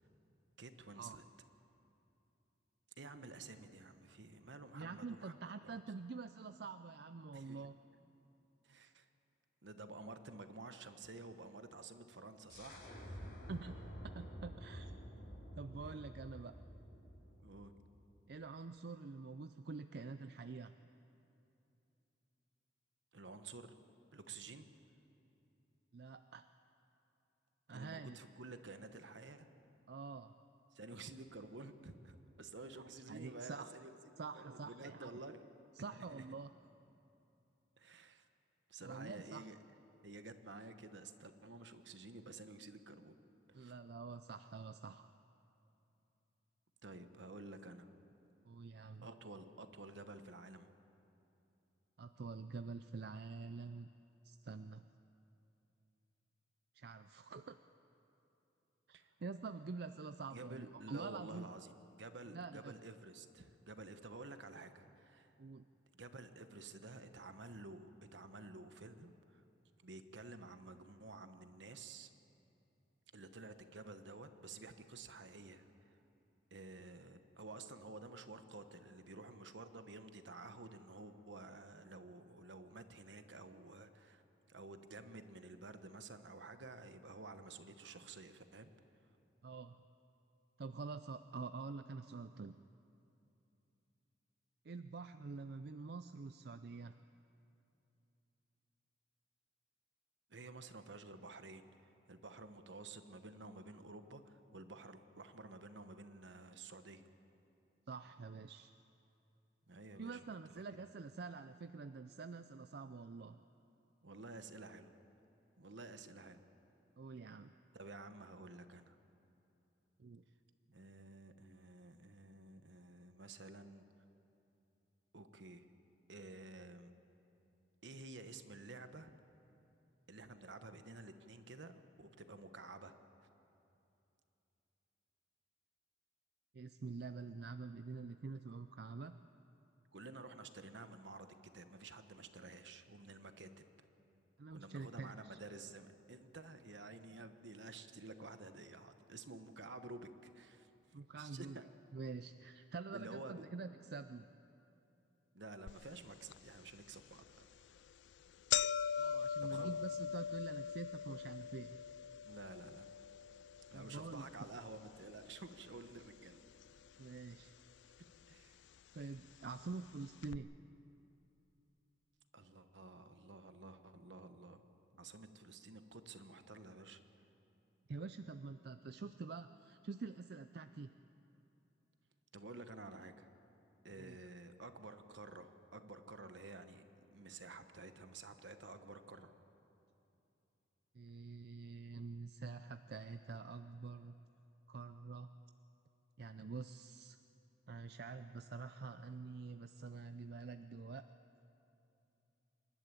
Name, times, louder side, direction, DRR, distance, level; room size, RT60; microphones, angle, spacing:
voice 1, 0.6-1.2 3.0-5.8 7.3-7.7 8.6-9.1 9.6-13.3 17.4-17.7 23.1-23.7 24.1-24.7 27.7-29.5 30.7-33.9 34.3-35.4 35.8-36.2 37.8-38.3 38.7-39.6 40.0-43.1 43.5-43.7 46.8-47.9 49.0-50.7 58.9-59.1 60.3-65.3 65.9-69.4 69.8-72.1 73.1-75.6 76.5-84.2 84.5-88.7 100.3-107.1 109.7-110.4 114.0-114.9 115.6-116.4 117.7-118.9 120.7-123.8 125.1-125.7 126.1-126.9 127.8-129.1 130.1-132.9 139.9-143.7 144.5-150.7 151.1-151.6 152.9-153.5 155.3-157.4 159.4-159.8 162.2-162.9 163.7-166.4 168.3-168.6 172.3-174.6 174.9-177.0 182.3-183.3 183.8-189.3, right 3 dB, 75° right, 10 dB, 1.1 m, -52 dB
voice 2, 4.7-7.7 13.5-14.9 15.6-16.5 18.3-20.8 25.9-26.5 27.7-28.2 29.9-30.4 32.8-33.7 34.2-35.1 35.8-36.5 38.8-39.5 43.5-45.1 48.4-49.1 52.0-53.9 54.2-54.8 56.7-57.6 58.9-61.5 62.3-62.7 65.4-65.7 89.4-89.8 90.6-92.6 94.6-97.0 107.9-108.7 110.0-113.4 117.0-117.5 120.0-120.2 136.5-139.3 144.4-145.4 150.9-154.3 159.0-161.8 163.7-164.3 167.0-167.5 168.9-170.5 177.9-181.0 184.0-184.3 190.9-194.2 194.7-195.3 196.2-197.2 197.7-201.1, right 4 dB, 55° right, 10 dB, 0.4 m, -47 dB
sound 1, 12.5-18.0, equal, 50° left, 4.6 m, -50 dB
sound 2, 155.7-155.8 156.3-156.4 157.2-157.4 157.8-157.9 158.1-166.3 166.6-167.3 168.1-168.2 169.2-169.3 169.6-169.7 170.2-170.4, left 8 dB, 70° left, 0.4 m, -41 dB
26.5 x 11.5 x 9.0 m, 2.8 s
head